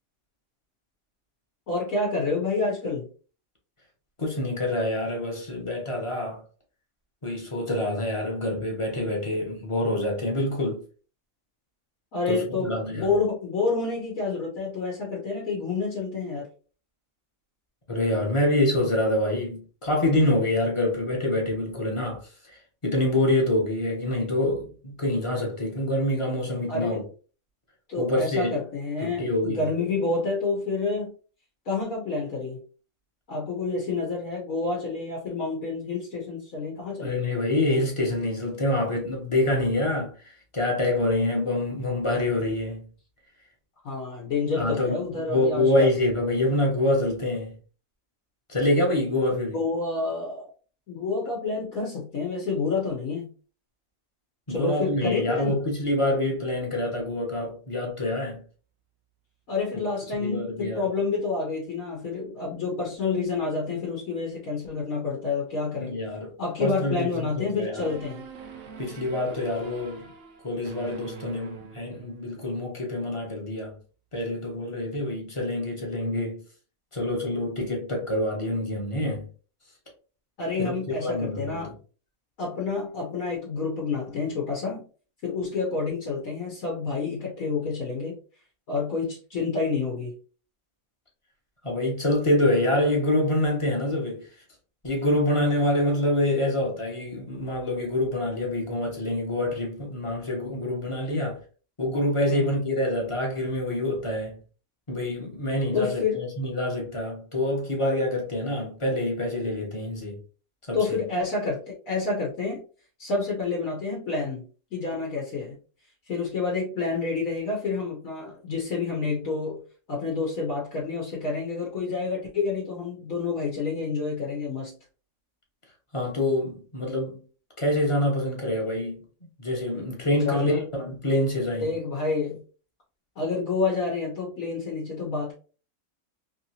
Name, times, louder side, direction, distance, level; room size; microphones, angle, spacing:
voice 1, 1.7-3.1 12.1-16.5 26.7-27.0 27.9-31.1 31.7-32.6 33.3-37.2 43.8-45.9 49.5-50.5 50.9-53.3 54.5-55.6 59.5-66.0 66.4-68.3 80.4-81.7 82.4-84.9 85.2-88.2 88.7-90.1 101.1-101.2 102.3-102.6 105.7-106.2 110.7-112.6 113.0-114.4 114.7-115.6 116.1-119.6 119.9-124.7 130.0-130.7 131.6-132.4 133.2-135.3, left 4 dB, 75° left, 1.3 m, -29 dB
voice 2, 4.2-6.4 7.2-10.8 12.3-13.1 17.9-27.0 28.0-28.5 29.0-29.6 37.0-42.9 44.6-47.6 48.5-49.6 54.5-58.4 59.7-59.8 60.2-60.9 65.8-66.3 66.6-67.9 68.8-70.0 70.4-73.7 74.1-76.4 76.9-79.3 80.6-80.7 81.0-81.7 91.6-94.3 94.8-101.4 101.8-104.4 104.9-110.2 110.7-111.0 125.9-127.2 127.6-129.0 129.4-131.7, left 1 dB, 25° left, 0.8 m, -26 dB
sound 1, 67.8-72.4, right 6 dB, 60° right, 0.7 m, -44 dB
3.1 x 2.8 x 2.8 m
omnidirectional pair, 1.4 m